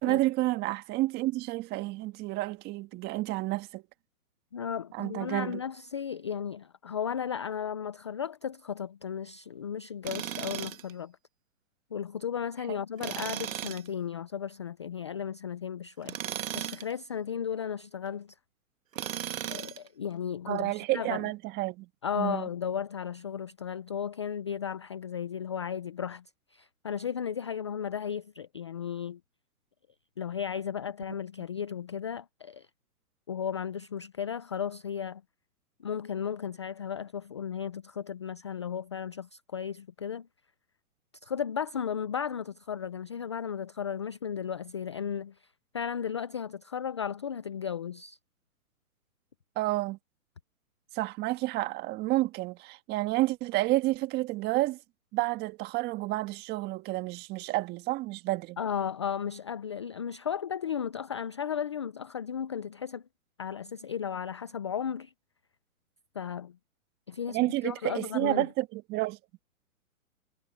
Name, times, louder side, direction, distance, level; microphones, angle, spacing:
voice 1, 0.0-3.8 4.9-5.6 12.7-12.8 20.5-21.9 22.2-22.5 49.5-50.0 50.9-54.8 55.1-58.6 67.3-69.2, right 18 dB, 25° right, 1.5 m, -30 dB
voice 2, 4.5-11.2 11.9-18.4 19.5-21.3 22.0-29.2 30.2-32.7 33.3-35.2 35.8-40.3 41.2-48.2 58.6-63.0 63.4-65.1 66.1-66.6 67.1-68.5, left 8 dB, 20° left, 0.4 m, -35 dB
Tools, 10.0-10.9 13.0-13.9 16.0-16.9 18.9-19.9, right 11 dB, 65° right, 1.7 m, -36 dB
hypercardioid pair, 140°, 43 cm